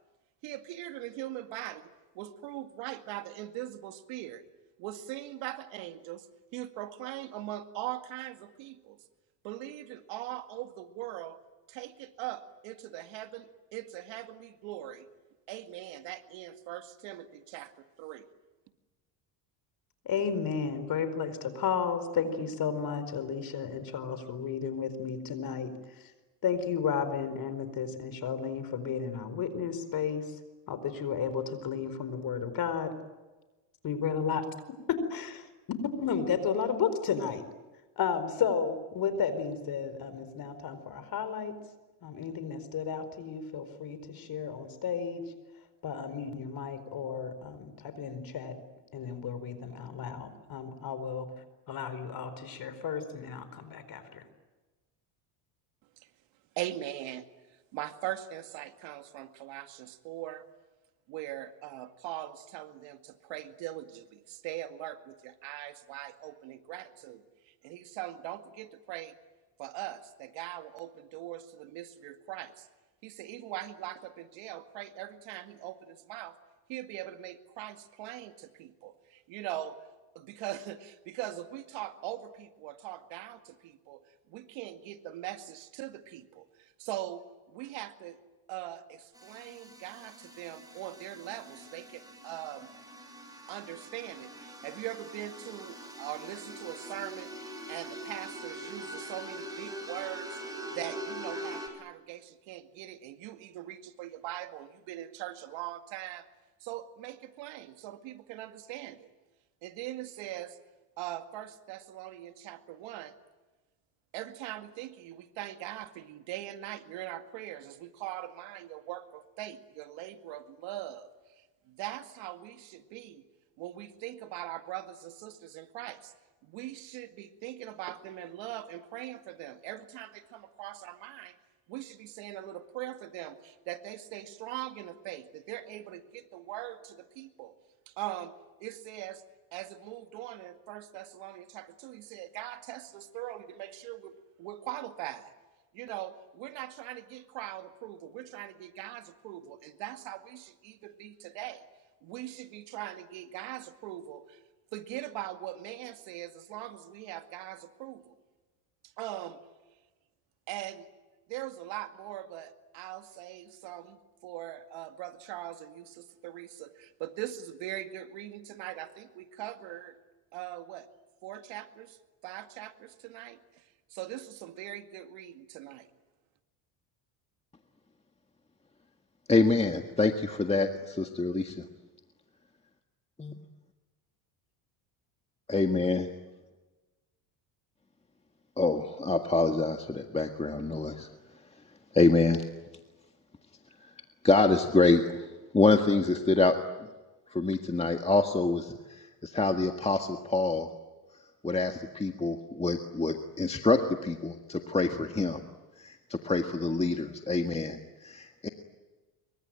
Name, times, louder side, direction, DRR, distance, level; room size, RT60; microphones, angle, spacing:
voice 1, 0.4-4.4 4.8-6.3 6.5-9.0 9.4-11.4 11.7-15.1 15.5-17.7 18.0-18.3 56.0-56.1 56.6-57.3 57.7-60.4 61.1-69.1 69.6-72.7 73.0-76.4 76.7-79.8 80.2-84.0 84.3-88.2 88.5-92.7 93.5-100.4 100.7-106.3 106.6-109.1 109.6-110.6 111.0-113.1 114.1-121.1 121.4-123.2 123.6-126.1 126.4-131.4 131.7-137.5 137.9-138.3 138.6-139.2 139.5-145.3 145.7-151.6 152.0-154.4 154.7-158.2 159.0-159.4 160.5-160.9 161.3-170.0 170.3-170.9 171.2-172.0 172.2-175.9, right 14 dB, 70° right, 8 dB, 2.2 m, -41 dB
voice 2, 20.0-25.7 26.4-30.3 30.7-32.9 33.8-34.4 34.9-35.5 35.8-37.4 38.0-41.6 42.0-45.2 45.8-48.6 48.9-51.3 51.7-54.2, left 7 dB, 50° left, 12 dB, 4.6 m, -33 dB
sound 1, 89.1-101.7, right 1 dB, 10° right, 7.1 m, -43 dB
voice 3, 179.3-181.6 183.2-183.3 185.5-186.1 188.6-191.1 191.9-192.4 193.8-193.9 194.2-195.3 195.5-196.6 197.3-200.7 201.4-205.4 205.8-208.5, left 3 dB, 15° left, 5 dB, 1.7 m, -26 dB
26.0 x 24.0 x 9.1 m, 1.2 s
supercardioid pair, 100°, 46 cm